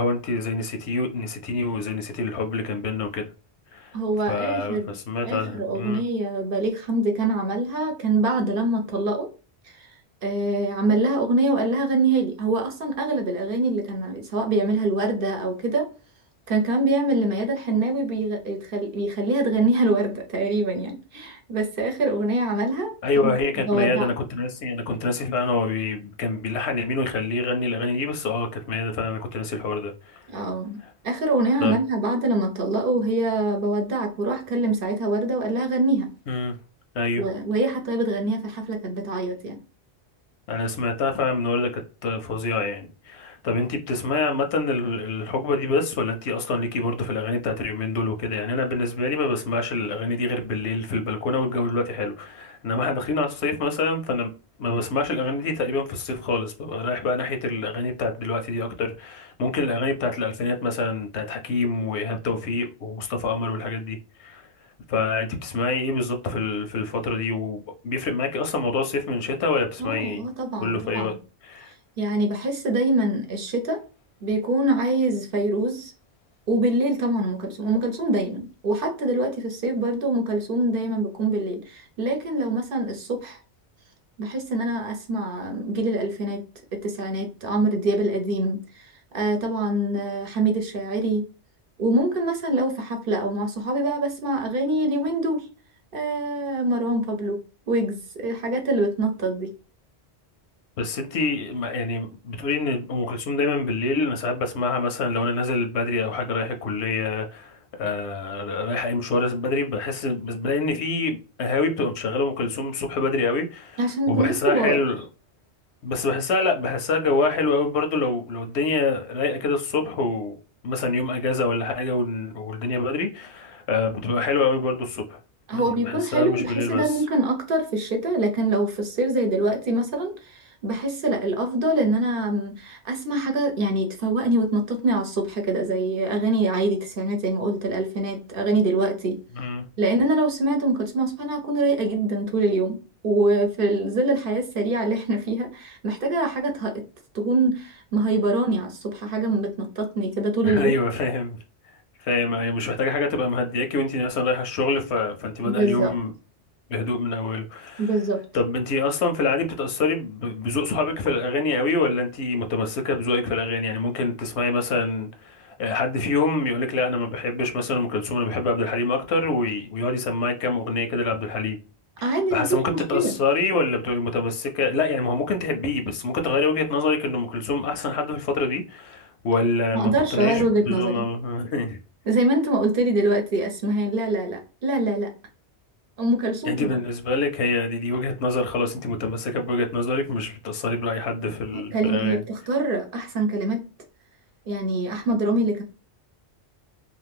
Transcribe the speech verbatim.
هو انت زي نسيتيو نسيتيني وزي نسيتي الحب اللي كان بينا وكده. هو ف... اخر فسمعت عن اخر مم. اغنية بليغ حمدي كان عملها كان بعد لما اتطلقوا. آه، عمل لها اغنية وقال لها غنيها لي. هو اصلا اغلب الاغاني اللي كان سواء بيعملها الوردة او كده كان كان بيعمل لميادة الحناوي بيغ- يتخل- بيخليها تغنيها الوردة تقريبا يعني. بس آخر أغنية عملها ايوه هي كانت ميادة، انا نودع. كنت ناسي انا كنت ناسي فعلا هو بي... كان بيلحن يمين ويخليه يغني الاغاني دي، بس اه كانت ميادة فعلا، انا كنت ناسي الحوار ده. اه، آخر أغنية طب عملها بعد لما اتطلقوا وهي بودعك، وراح كلم ساعتها وردة وقال لها غنيها. مم. ايوه و- وهي حتى وهي بتغنيها في الحفلة كانت بتعيط يعني. انا سمعتها فعلا من ولا كانت فظيعة يعني. طب انتي بتسمعي عامة ال- الحقبة دي بس، ولا انتي اصلا ليكي برضه في الاغاني بتاعت اليومين دول وكده؟ يعني انا بالنسبة لي ما بسمعش الاغاني دي غير بالليل في البلكونة والجو دلوقتي حلو. انما احنا داخلين على الصيف مثلا، فانا ما بسمعش الاغاني دي تقريبا في الصيف خالص، ببقى رايح بقى ناحية الاغاني بتاعت دلوقتي دي اكتر. ممكن الاغاني بتاعت الالفينات مثلا بتاعت حكيم وايهاب توفيق ومصطفى قمر والحاجات دي. فانتي بتسمعي ايه بالظبط في ال- في الفترة دي؟ وبيفرق معاكي اصلا موضوع الصيف من الشتاء، ولا اه اه، بتسمعي طبعا كله في اي طبعا. وقت؟ يعني بحس دايما الشتاء بيكون عايز فيروز، وبالليل طبعا ام كلثوم. ام كلثوم دايما، وحتى دلوقتي في الصيف برضو ام كلثوم دايما بتكون بالليل. لكن لو مثلا الصبح بحس ان انا اسمع جيل الالفينات التسعينات، عمرو دياب القديم. آه طبعا، آه، حميد الشاعري. وممكن مثلا لو في حفلة او مع صحابي بقى بسمع اغاني اليومين دول. آه مروان بابلو، ويجز، الحاجات اللي بتنطط دي. بس انتي ما- يعني بتقولي ان ام كلثوم دايما بالليل، انا ساعات بسمعها مثلا لو انا نازل بدري او حاجه رايح الكليه، آه رايح اي مشوار بدري، بحس بس بلاقي ان في قهاوي بتبقى مشغله ام كلثوم الصبح بدري قوي، عشان الناس وبحسها كبار. حلو. بس بحسها لا بحسها جواها حلو قوي برضو لو لو الدنيا رايقه كده الصبح، ومثلا يوم اجازه ولا حاجه وال- والدنيا بدري، آه بتبقى حلوه قوي برضو الصبح. هو يعني بيكون بحسها حلو، مش بالليل بحس ده بس. ممكن اكتر في الشتاء، لكن لو في الصيف زي دلوقتي مثلا بحس لا، الافضل ان انا اسمع حاجه يعني تفوقني وتنططني على الصبح كده، زي اغاني عادي تسعينات زي ما قلت، الالفينات، اغاني دلوقتي. مم. لان انا لو سمعت ام كلثوم على الصبح انا هكون رايقه جدا طول اليوم، وفي ظل الحياه السريعه اللي احنا فيها محتاجه حاجه ته- تكون مهيبراني على الصبح، حاجه بتنططني كده طول اليوم. ايوه فاهم. فاهم، هي مش محتاجة حاجة تبقى مهدياكي وانتي مثلا رايحة الشغل، ف... فانتي بادئة بالظبط. اليوم بهدوء من أوله. بالظبط. طب انتي أصلا في العادي بتتأثري ب- بذوق صحابك في الأغاني قوي، ولا انتي متمسكة بذوقك في الأغاني؟ يعني ممكن تسمعي مثلا آه، حد فيهم يقولك لا أنا ما بحبش مثلا أم كلثوم، أنا بحب عبد الحليم أكتر، وي... ويقعد يسمعك كام أغنية كده لعبد الحليم. عادي، فحاسة مفيش ممكن مشكله. تتأثري، ولا بتبقي متمسكة؟ لا يعني ما هو ممكن تحبيه، بس ممكن تغيري وجهة نظرك إن أم كلثوم أحسن حد في الفترة دي، ولا ما ما اقدرش بتقتنعيش اغير وجهه نظري. بذوق؟ زي ما انت ما قلت لي دلوقتي اسمهان، لا لا لا لا لا لا، ام كلثوم انت طبعا. بالنسبة لك هي دي دي وجهة نظر خلاص، انت متمسكة بوجهة نظرك، مش بتأثري برأي حد في ال... في كلم هي الأغاني؟ بتختار احسن كلمات. يعني احمد رامي اللي كان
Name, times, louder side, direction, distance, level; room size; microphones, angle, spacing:
voice 1, 0.0-3.3 3.7-4.0 4.3-6.0 23.0-30.2 30.8-30.9 31.6-31.8 36.3-36.6 36.9-37.3 40.5-54.3 54.6-64.5 64.9-70.3 70.6-71.1 71.4-71.7 100.8-113.8 114.1-115.0 115.8-120.4 120.6-125.2 125.5-126.8 139.3-139.6 150.4-151.4 152.0-156.1 156.7-157.9 158.3-171.6 172.0-181.8 186.5-192.2, left 3 dB, 85° left, 0.9 m, -26 dB
voice 2, 3.9-4.9 5.2-9.3 9.8-9.9 10.2-15.9 16.5-22.9 23.2-24.1 30.3-30.8 31.0-36.1 37.2-39.6 69.8-71.1 72.0-73.8 74.2-75.9 76.5-83.4 84.2-86.4 86.7-88.9 89.1-91.3 91.8-95.4 95.9-97.4 97.7-99.5 113.8-114.8 125.5-139.2 139.8-142.8 143.0-146.7 147.1-150.7 155.4-155.9 157.8-158.2 172.0-173.2 179.7-181.1 182.1-185.1 186.0-186.8 191.5-193.6 194.5-195.6, right 2 dB, 60° right, 0.8 m, -24 dB
2.5 x 2.5 x 3.4 m
omnidirectional pair, 1.1 m